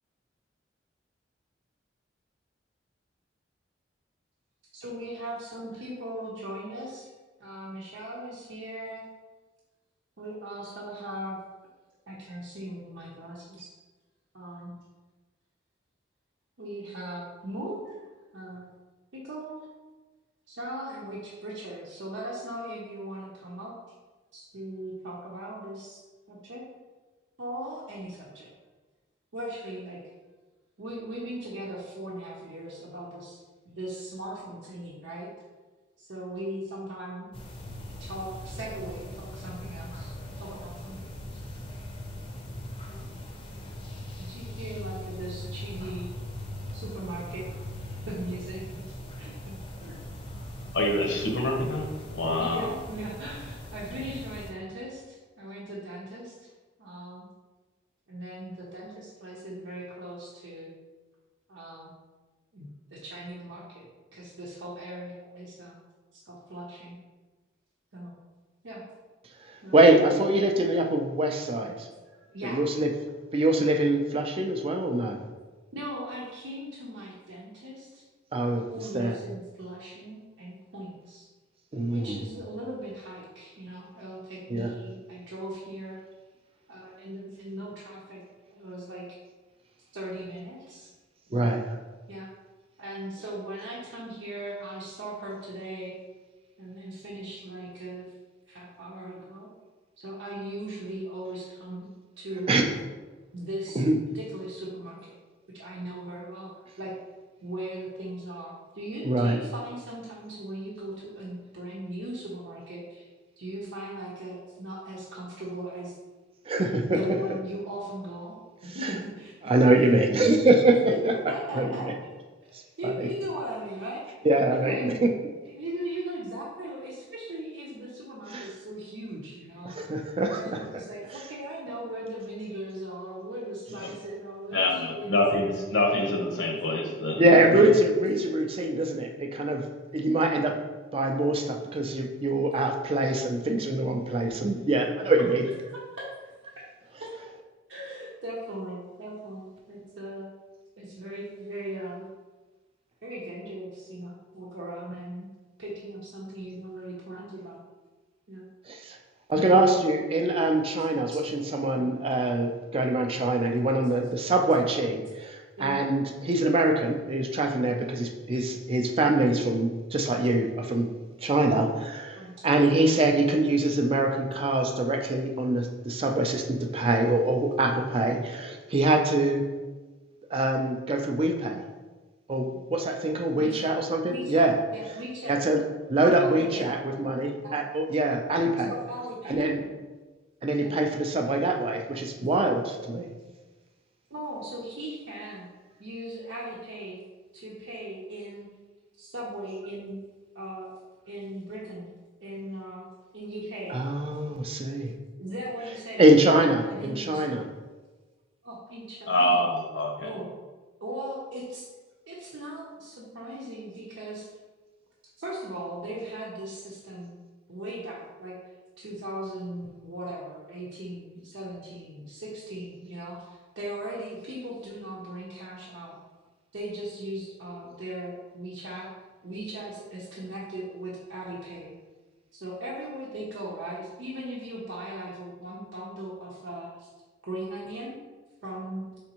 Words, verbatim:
So we have some people join us. Uh, Michelle is here. We also have, I can't see with my glasses. Um, we have Mook, uh, Pickle, Sal, and Rich Richard. So let us know if you want to come up to talk about this subject or any subject. We're actually like we we've been together four and a half years about this this smartphone thingy, right? So we sometimes talk segue talk something else, talk about something. Do you feel like this cheesy supermarket music? Oh, you're at a supermarket now? Yeah, Wow. yeah. I finished my dentist. I went to dentist. Um, and then the dentist place is very close to um the Chinese market because this whole area is um it's called Flushing. So yeah, that's Wait, I thought you lived in the Upper West Side, but yeah. you also live, but you also live in Flushing as well, or no? No, I came to my dentist Oh, who it's lives there. in Flushing and Queens, which is Mm, a little bit hike, you know. It'll take yeah. me. I drove here uh, in in no traffic. It was like thirty minutes. Right. Yeah. And so when I come here, I saw her today and, and finished like a half hour ago. So I usually always come to this particular supermarket, which I know very well, like where the things are. Do you do you Right. find sometimes when you go to a brand new supermarket, do you find like uh, it's not as comfortable as the one you often go? I know what you mean. I know what you mean. It's You, funny. you know what I mean, right? Yeah, I know what you You know, you know exactly, what- especially if the supermarket is so huge, you know. And it's like, okay, I know where the vinegars are, where the spices are, where the Yeah, no, chili is. nothing's nothing's in the same place. That Yeah, it ruins it ruins your routine, doesn't it? It kind of you might end up buying more stuff because you you're out of place and things are in the wrong place. And yeah, I know what you mean. Definitely, definitely. It's uh, it's very, very uh, very dangerous, you know, walk around and picking up something you've already planned to buy. Yeah. I was going to ask you, in um, China, I was watching someone uh, going around China, and he went on the, the subway chain, Yeah. and he's an American. He was traveling there because his, his, his family's from, just like you, are from China. Um, And he said he couldn't use his American cards directly on the, the subway system to pay or, or Apple Pay. He had to um, go through WePay, or what's that thing called? We WeChat or something? WeChat. Yeah. Yeah, He WeChat. had to load up Alipay. WeChat with money, at, or, yeah, It's Alipay, called and Alipay. then and then you Yeah. pay for the subway that way, which is wild to me. Oh, so he can use Alipay to pay in subway in uh in Britain in uh in U K. Oh, I see. Is that what you said? In China, I in didn't understand. China. Oh, in China. uh, okay. Oh, well, it's it's not surprising because first of all, they've had this system way back, like two thousand, whatever, eighteen, seventeen, sixteen, you know, they already, people do not bring cash out. They just use uh, their WeChat. WeChat is connected with Alipay. So everywhere they go, right? Even if you buy like a one bundle of uh, green onion from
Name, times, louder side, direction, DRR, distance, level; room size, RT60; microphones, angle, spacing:
voice 1, 4.7-7.1 7.4-9.0 10.2-11.4 12.1-13.7 14.3-14.7 16.6-18.0 18.3-18.7 19.2-19.7 20.5-23.7 24.3-26.0 26.3-26.6 27.4-28.5 29.3-30.0 30.8-35.3 36.0-37.3 38.0-41.2 44.2-46.1 46.7-47.6 48.1-49.9 52.4-56.5 56.8-57.3 58.1-60.7 61.5-61.9 62.5-65.7 66.1-67.0 67.9-68.1 68.6-68.8 69.6-70.1 72.1-72.6 75.7-78.0 78.7-81.3 81.9-86.0 86.7-88.2 88.5-89.0 89.9-90.9 91.3-91.5 92.1-92.3 92.8-95.9 96.6-98.1 98.5-99.5 100.0-101.9 102.2-102.5 103.3-103.8 104.1-105.1 105.5-106.5 106.8-106.9 107.4-113.1 113.4-116.0 116.9-119.5 120.2-120.4 120.7-121.0 121.3-121.9 122.4-124.2 124.5-124.9 125.4-129.8 130.2-135.2 145.7-146.3 147.0-147.3 147.7-150.3 150.8-152.1 153.0-155.3 155.6-157.6 158.3-158.5 159.3-159.7 161.1-161.2 165.6-165.8 172.1-172.3 183.3-183.7 184.0-184.5 184.7-185.4 186.0-186.7 187.4-187.6 188.7-189.7 190.6-190.7 194.1-195.5 195.8-197.0 197.3-198.5 199.0-200.0 200.3-200.7 201.1-201.9 202.2-202.9 203.1-203.8 205.2-207.4 208.4-209.4 210.0-210.3 210.8-211.7 212.1-214.3 215.2-217.1 217.5-226.0 226.5-228.9 229.2-231.7 232.3-236.9 237.2-238.0 238.4-238.9, right 1 dB, 85° right, -6 dB, 0.8 m, -38 dB
sound 1, 37.3-54.5, left 1 dB, 30° left, 0.6 m, -40 dB
voice 2, 50.7-52.7 134.5-137.7 209.1-210.1, left 1 dB, 75° left, 1 dB, 0.8 m, -26 dB
voice 3, 69.7-71.9 72.4-72.9 73.3-75.2 78.3-78.6 78.9-79.1 81.7-82.2 84.5-84.7 91.3-91.8 102.5-102.6 103.8-104.0 109.0-109.4 116.5-117.2 118.8-118.9 119.4-120.8 121.0-121.1 121.5-121.8 122.8-123.1 124.2-125.1 128.3-128.5 129.7-130.6 137.2-139.6 139.9-140.6 140.9-145.4 158.7-159.0 159.3-170.9 171.2-179.4 180.3-181.6 182.3-184.5 185.3-185.6 185.9-188.7 189.3-189.6 190.4-193.1 203.7-204.9 206.0-207.5, right 1 dB, 30° right, 4 dB, 0.4 m, -24 dB
5.0 x 3.5 x 2.9 m, 1.2 s
head